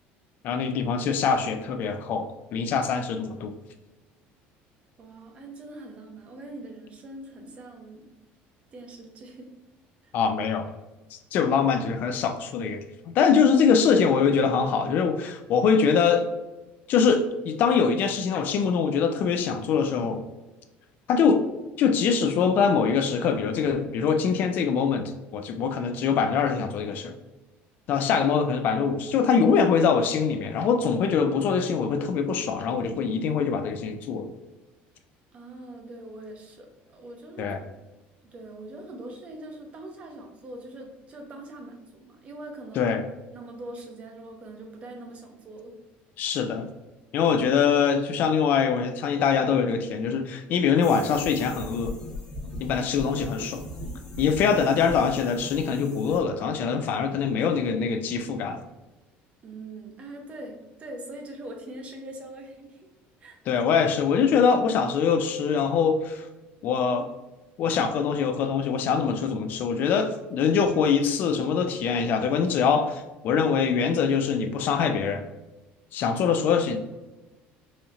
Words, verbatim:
然后那个地方就下雪特别厚，零下三十多度。哇，哎，真的很浪漫。我感觉你的人生很像电视剧。啊，没有，这种浪漫只是很少数的一个地方。但是就是这个事情，我又觉得很好，就是我会觉得，就是你当有一件事情在我心目中，我觉得特别想做的时候，它就就即使说在某一个时刻，比如这个，比如说今天这个 moment，我就我可能只有百分之二十想做这个事儿，那下个 moment 可能是百分之五十，就它永远会在我心里面，然后我总会觉得不做这个事情我会特别不爽，然后我就会一定会去把这个事情做。啊，对，我也是。我就是，对，对，我觉得很多事情就是当下想做，就是就当下满足嘛，因为可能等对，那么多时间之后，可能就不再那么想做了。是的，因为我觉得就像另外，我相信大家都有这个体验，就是你比如你晚上睡前很饿，你本来吃个东西很爽，你非要等到第二天早上起来吃，你可能就不饿了，早上起来反而可能没有那个那个饥腹感。嗯，哎，对对，所以就是我天天吃夜宵的原因。对，我也是，我就觉得我想吃就吃，然后我我想喝东西就喝东西，我想怎么吃怎么吃。我觉得人就活一次，什么都体验一下，对吧？你只要我认为原则就是你不伤害别人，想做的所有事情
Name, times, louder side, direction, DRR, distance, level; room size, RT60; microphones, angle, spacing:
voice 1, 0.4-3.5 10.1-10.7 11.1-16.3 16.9-20.2 21.1-21.5 21.8-27.1 27.9-34.3 37.4-37.6 42.8-43.1 46.2-46.7 47.1-52.0 52.6-53.6 54.2-58.6 63.5-66.3 66.6-67.1 67.6-75.2 75.9-76.8, left 6 dB, 45° left, 7 dB, 0.3 m, -23 dB
voice 2, 5.0-8.1 8.7-9.5 10.0-10.2 35.3-37.7 38.2-42.9 43.3-45.7 59.4-62.9 63.2-63.4, right 1 dB, 30° right, 3 dB, 0.6 m, -42 dB
sound 1, 50.8-56.2, left 1 dB, 20° left, 0.9 m, -39 dB
4.2 x 2.8 x 2.4 m, 1.1 s
cardioid pair, 160°, 4 cm